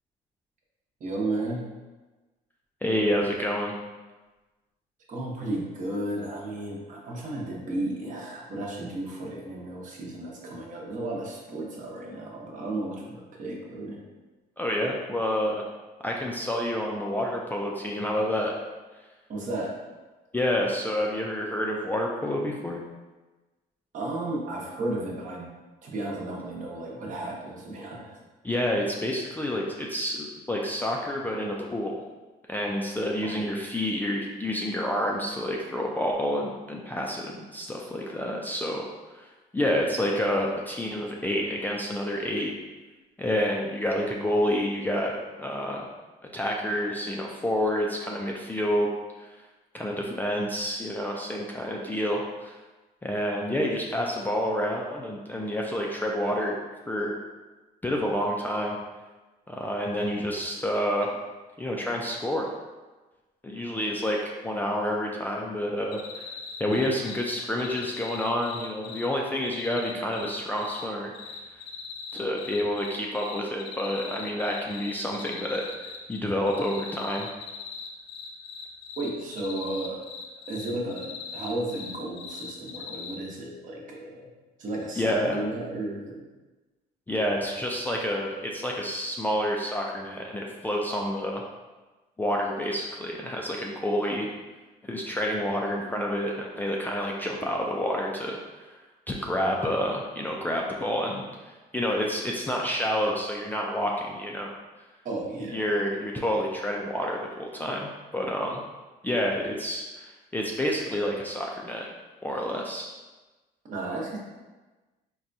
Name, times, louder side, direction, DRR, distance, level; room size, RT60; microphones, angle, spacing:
voice 1, 1.0-1.6 5.1-14.0 19.3-19.7 23.9-25.5 25.8-28.2 33.2-33.5 79.0-80.0 80.5-84.3 84.6-86.2 105.0-105.7 113.7-114.2, right 2 dB, 50° right, -3 dB, 0.8 m, -33 dB
voice 2, 2.8-3.8 14.6-15.6 16.0-18.5 20.3-22.8 28.4-32.0 32.5-42.5 43.2-45.9 46.3-48.9 49.2-49.4 49.7-52.6 53.0-56.6 56.9-57.2 57.8-58.8 59.5-61.1 61.6-62.5 63.4-66.3 66.6-71.1 72.1-77.3 85.0-85.4 87.1-91.4 92.2-94.3 94.8-98.8 99.1-104.5 105.5-108.6 109.0-111.9 112.2-113.0, equal, 10° left, -2 dB, 0.3 m, -29 dB
sound 1, 65.9-69.1 69.5-70.8 71.1-76.2 76.5-83.2, left 6 dB, 80° left, 0.5 m, -40 dB
4.1 x 2.2 x 2.6 m, 1.2 s
cardioid pair, 110°, 17 cm